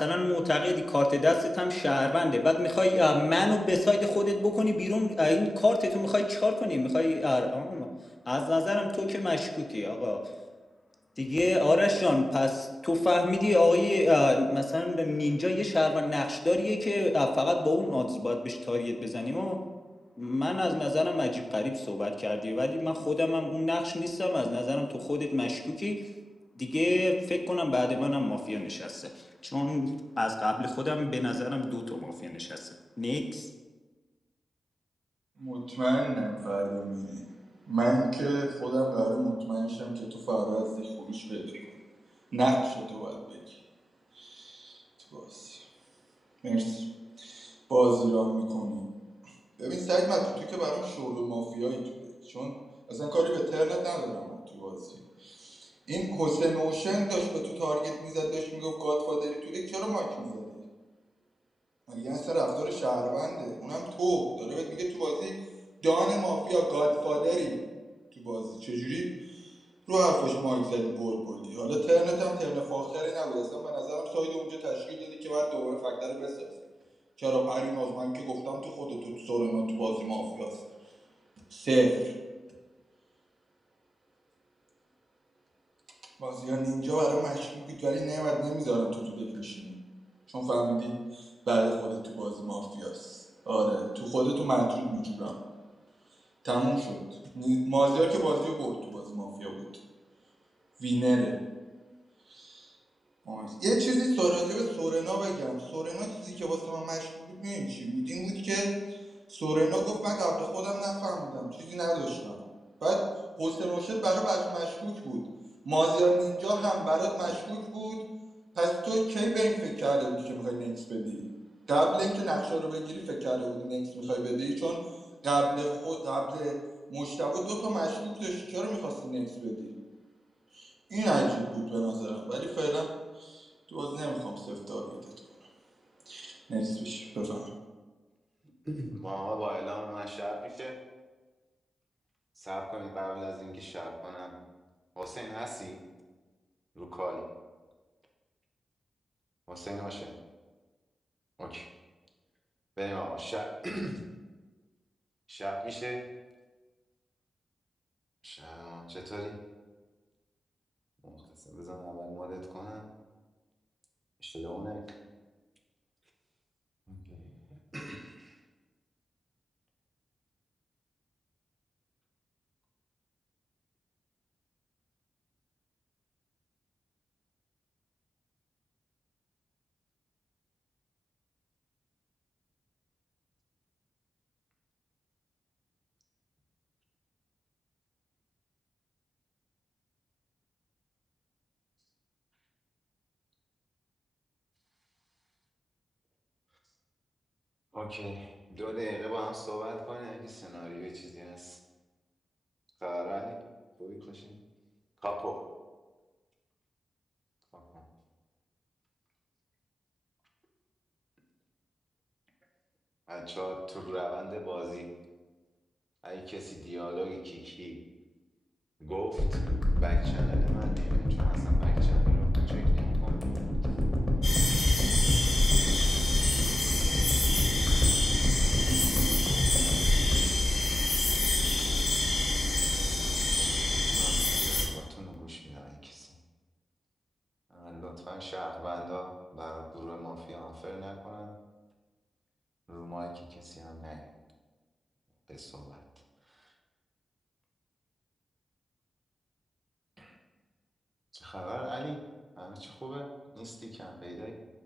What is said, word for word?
مثلا معتقدی کارت دستت هم شهرونده، بعد میخوای منو به ساید خودت بکنی بیرون، این کارت تو میخوای چیکار کنی؟ میخوای از نظرم تو که مشکوکی آقا دیگه. آرش جان پس تو فهمیدی آقای مثلا نینجا یه شهروند نقشداریه که فقط با اون آدز باید بهش تارگت بزنیم و من از نظرم عجیب غریب صحبت کردی، ولی من خودم هم اون نقش نیستم، از نظرم تو خودت مشکوکی دیگه. فکر کنم بعد منم مافیا نشسته، چون از قبل خودم به نظرم دو تا مافیا نشسته. نیکس مطمئنم فردا میری، من که خودم قرار مطمئن شم که تو فردا از خروج پیدا کنی، نقش تو باید بگی تو بازی. مرسی بازی را میکنی. ببین سعید مطلوب تو که برام شروع مافیایی تو بگی، چون اصلا کاری به ترنت ندارم تو بازی. این حسین اوشن داشت به تو تارگت میزد، داشت میگفت گادفادری تو دیگه، چرا مایک میزدی؟ مگه این اصلا رفتار شهرونده؟ اونم تو داره بهت میگه تو بازی دان مافیا گادفادری تو بازی، چجوری رو حرفش مایک زدی بول بولدی؟ حالا ترنت هم ترن فاخری نبود، اصلا به نظرم ساید اونجا تشکیل دادی که بعد دوباره فکتر رو بسازی. چرا پریناز من که گفتم تو خودت تو سورنا تو بازی مافیاست صفر. بازی نینجا برای مشکوکی ولی نمیاد نمیذارم تو تو دل بشینی، چون فهمیدی بعد خودت تو بازی مافیاست. آره تو خودت تو مجبور میجورم تموم شد. مازیار که بازی رو برد، تو بازی مافیا بود، وینره. یه چیزی راجع به سورنا بگم. سورنا چیزی که واسه من مشکوک بود میدونی چی بود؟ این بود که سورنا گفت من قبل خودم نفهمیدم، چیزی نداشتم. بعد حسین روشن برای برات مشکوک بود، مازیار نینجا هم برات مشکوک بود. پس تو کی به این فکر کرده بودی که میخوای نکس بدی؟ قبل اینکه نقشه رو بگیری فکر کرده بودی نکس میخوای بدی؟ چون قبل خود قبل مجتبی دو تا مشکوک داشتی، چرا میخواستی نکس بدی؟ این عجیب بود به نظرم، ولی فعلا تو باز نمیخوام صفت تارگتت کنم. نکس بشی بفهم. ما با اعلام من شب میشه. صبر کنید قبل از اینکه شب کنم. حسین هستی؟ رو کالی حسین باشه. اوکی بریم آقا شب شب میشه. شب چطوری؟ مختصر بزن اول مادت کنم اشتباه نکنم. اوکی دو دقیقه با هم صحبت کنیم. اگه سناریوی چیزی هست قراری خوبی کشیم. کاپو کاپو بچه ها تو روند بازی اگه کسی دیالوگی کیکی گفت بک چنل من نمیم، چون اصلا بک چنل رو چک نمی کنم. لطفا شهروندا برای گروه مافیا آنفر نکنن، رو مایک کسی هم نه به صحبت. چه خبر علی؟ همه چی خوبه؟ نیستی کم پیدایی؟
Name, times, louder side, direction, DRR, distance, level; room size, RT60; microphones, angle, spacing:
voice 1, 0.0-7.9 8.3-10.2 11.2-19.6 20.2-26.0 26.6-29.1 29.4-29.9 30.2-32.7 33.0-33.5, left 2 dB, 35° left, 3 dB, 0.4 m, -27 dB
voice 2, 35.4-37.2 37.7-41.6 42.3-43.6 44.1-44.8 45.1-45.7 46.4-46.8 47.2-48.8 49.6-51.8 52.2-52.5 52.9-60.4 61.9-65.3 65.8-67.6 68.2-69.5 69.9-76.5 77.2-80.6 81.5-82.1 86.2-89.7 90.3-95.3 96.4-97.0 97.3-99.6 100.8-101.3 102.3-102.7 103.3-109.0 109.3-112.4 112.8-113.0 113.4-115.2 115.6-118.0 118.6-121.2 121.7-124.8 125.2-126.5 126.9-129.7 130.5-132.9 133.2-135.0 136.1-137.5, right 1 dB, 75° right, -1 dB, 0.6 m, -30 dB
voice 3, 138.6-140.8 142.4-144.3 145.0-145.8 146.7-147.2 149.5-150.1 151.4-151.7 152.8-154.0 155.3-156.0 158.2-159.4 161.0-161.1 161.5-162.9 164.2-165.0 166.9-168.4 197.7-201.6 202.8-203.4 203.8-204.3 205.0-205.3 207.5-207.8 213.1-214.9 216.0-217.8 218.8-219.4 219.7-223.2 223.7-223.8 233.9-236.2 237.5-241.3 242.7-244.1 245.3-245.8 246.3-246.5 250.0-250.2 251.1-252.0 252.4-253.1 253.3-254.3, right 1 dB, 30° right, 1 dB, 0.7 m, -40 dB
sound 1, 219.2-231.4 231.9-232.0, left 1 dB, 20° left, 0.8 m, -27 dB
sound 2, 224.2-234.7, left 2 dB, 75° left, 0.7 m, -28 dB
5.3 x 2.3 x 2.5 m, 1.3 s
cardioid pair, 45°, 0 cm